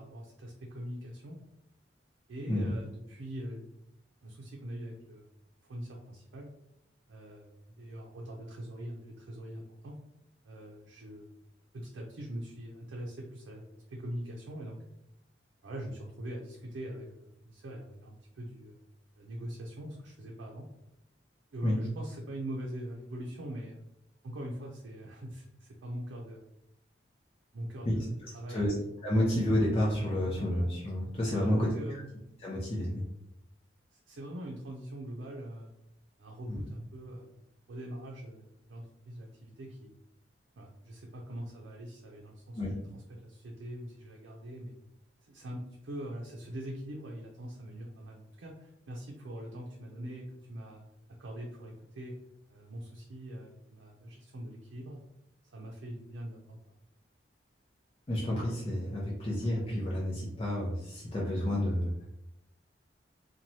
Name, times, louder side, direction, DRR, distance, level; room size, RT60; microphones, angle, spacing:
voice 1, 0.0-1.4 2.3-3.7 4.2-5.3 5.6-6.5 7.1-10.0 10.4-11.4 11.7-14.8 15.6-18.8 19.2-20.7 21.5-23.8 24.2-26.5 27.5-28.7 31.3-32.1 33.9-35.7 36.2-37.3 37.7-39.9 40.6-42.6 42.9-44.7 45.3-52.1 52.5-55.0 55.5-56.6, right 1 dB, 85° right, -1 dB, 0.5 m, -43 dB
voice 2, 29.0-32.0 32.4-33.0 36.5-36.6 42.6-42.7 58.1-62.0, left 1 dB, 30° left, -6 dB, 0.6 m, -30 dB
3.0 x 2.2 x 2.6 m, 0.81 s
head